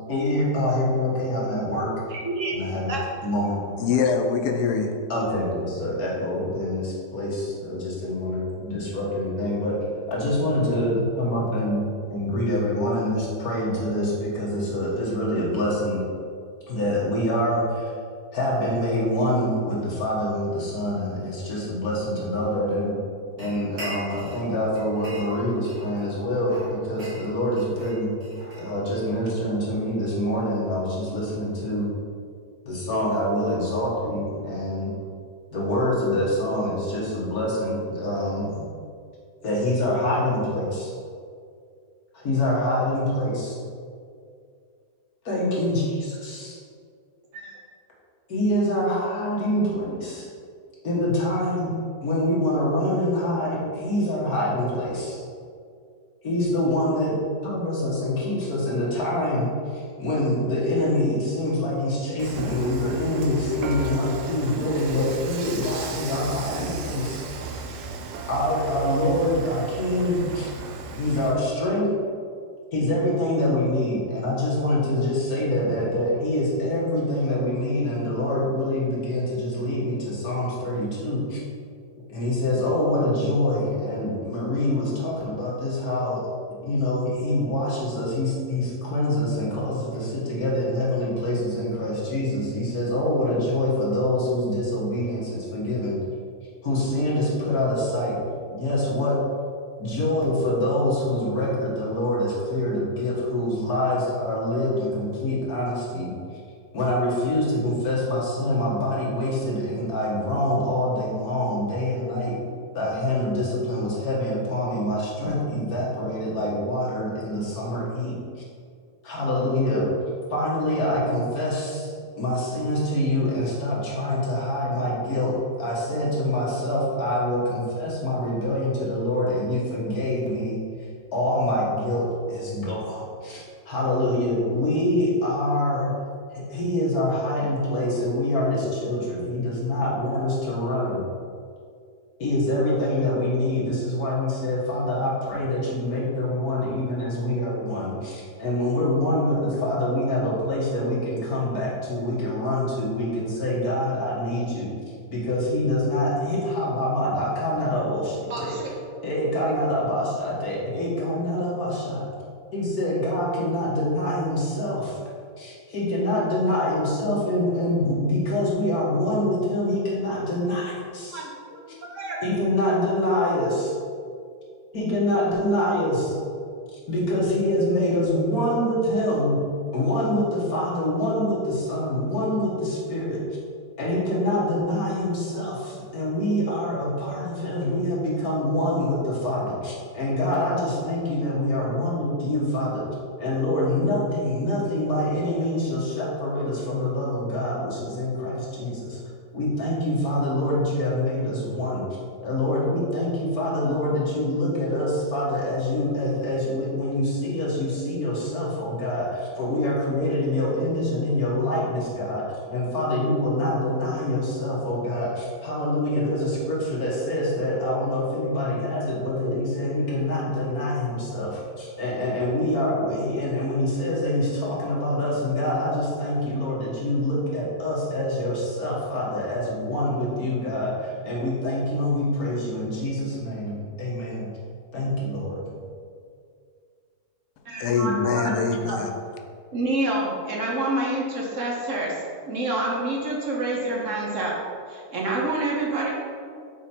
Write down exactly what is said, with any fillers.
Can you uh, hear me okay? I'm at work and I have a moment. Yeah, we can hear you. Okay, good. Sorry, the echo in this place. I just didn't want to disrupt anything, but I just wanted to come up and, and greet everyone and just pray into this because it's a it's really a blessing that we are have been made one with the Father and with the Son, and it's just a blessing to know that. And and um, I thank God for what Marie was praying as well, because the Lord has been uh, just ministering to me this morning. I was just listening to the song "I Will Exalt Thee," and the words of that song is just a blessing. Um, that He's our hiding place. He's our hiding place. Thank you, Jesus. He is our hiding place. In the time when we want to run and hide, He's our hiding place. He's the one that covers us and keeps us in the time when the enemy seems like he's chasing you, when the enemy seems like he's building up. He is our hiding place. Our, our Lord, our King, He's our strength. He's everything that we need. And I just wanted to just say that, that, that He is everything that we need. And the Lord really began to just lead me to Psalms thirty-two. And He says, oh, what a joy. And Marie was talking about this, how, you know, He washes us, He's He's cleansed us and causes us to sit together in heavenly places in Christ Jesus. He says, oh, what a joy for those whose disobedience is forgiven, whose sin is put out of sight. Yes, what joy for those whose record the Lord has cleared of guilt, whose lives are lived in complete honesty. When I refused to confess my sin, my body wasted and I groaned all day long, day and night. Thy hand of discipline was heavy upon me. My strength evaporated like water in the summer heat. Hallelujah. Finally, I confess my sins to you and stop trying to hide my guilt. I said to myself, I will confess my rebellion to the Lord, and you forgave me. All my guilt is gone. Hallelujah. We are, He is our hiding place, and we are His children. He does not want us to run. He is everything that we need. This is why He said, Father, I pray that you make them one even as we are one. And when we're one with the Father, we have a place that we can come back to, we can run to, we can say, God, I need you. Because He does not, He said God cannot deny Himself. He cannot deny Himself, and, and because we are one with Him, He cannot deny us. He cannot deny us. He cannot deny us because He has made us one with Him, one with the Father, one with the Son, one with the Spirit, and He cannot deny Himself. And we are a part of Him. We have become one with the Father. And God, I just thank you that we are one with you, Father. And Lord, nothing, nothing by any means shall separate us from the love of God, which is in Christ Jesus. We thank you, Father, Lord, that you have made us one. And Lord, we thank you, Father, Lord, that you look at us, Father, as you, as, as you, when you see us, you see yourself, oh God. For we are created in your image and in your likeness, God. And Father, you will not deny yourself, oh God. Hallelujah. There's a scripture that says that, I don't know if anybody has it, but that He said He cannot deny Himself. And, and, and we are, and, and when He says that, He's talking about us. And God, I just thank you, Lord, that you look at us as yourself, Father, as one with you, God. And we thank you and we praise you in Jesus' name. Amen. Thank you, Lord. Amen. Amen. Neil, and I want my intercessors. Neil, I need you to raise your hands up. And I want everybody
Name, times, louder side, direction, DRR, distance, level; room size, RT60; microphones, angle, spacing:
voice 1, 0.1-1.9 2.5-2.9 3.2-3.6 5.1-9.8 10.1-16.0 16.7-17.9 18.3-23.0 23.4-28.1 28.6-31.9 32.7-34.9 35.5-38.6 39.4-40.9 42.1-43.6 45.3-46.6 48.3-50.3 50.8-51.7 52.0-55.2 56.2-57.2 57.4-67.7 68.3-70.5 70.9-71.9 72.7-81.4 82.1-86.2 86.6-96.0 96.6-98.2 98.5-99.2 99.8-106.1 106.7-112.4 112.8-118.2 119.0-119.9 120.3-121.9 122.2-130.6 131.1-135.9 136.3-141.0 142.2-154.7 155.1-158.6 159.0-162.1 162.5-165.0 165.4-171.3 172.2-173.7 174.7-176.2 176.9-179.4 179.7-183.2 183.8-192.9 193.2-199.0 199.3-201.9 202.2-234.3 234.7-235.6, left 1 dB, 70° left, -5 dB, 1.9 m, -25 dB
voice 2, 2.1-2.5 2.9-3.0 47.3-47.6 158.3-158.7 171.1-171.2 171.7-172.2 237.5-238.3 238.6-238.8 239.5-242.0 242.3-244.3 244.7-245.9, right 2 dB, 55° right, -2 dB, 1.3 m, -27 dB
voice 3, 3.8-4.9 237.6-238.9, left 5 dB, 85° left, 5 dB, 1.2 m, -23 dB
sound 1, 23.4-24.4 24.8-26.0 26.4-29.1, right 1 dB, 70° right, 2.2 m, -40 dB
Dishes pots and pans / Frying (food), 62.2-71.4, right 4 dB, 85° right, 1.2 m, -36 dB
6.1 x 4.4 x 4.3 m, 2.2 s
omnidirectional pair, 1.7 m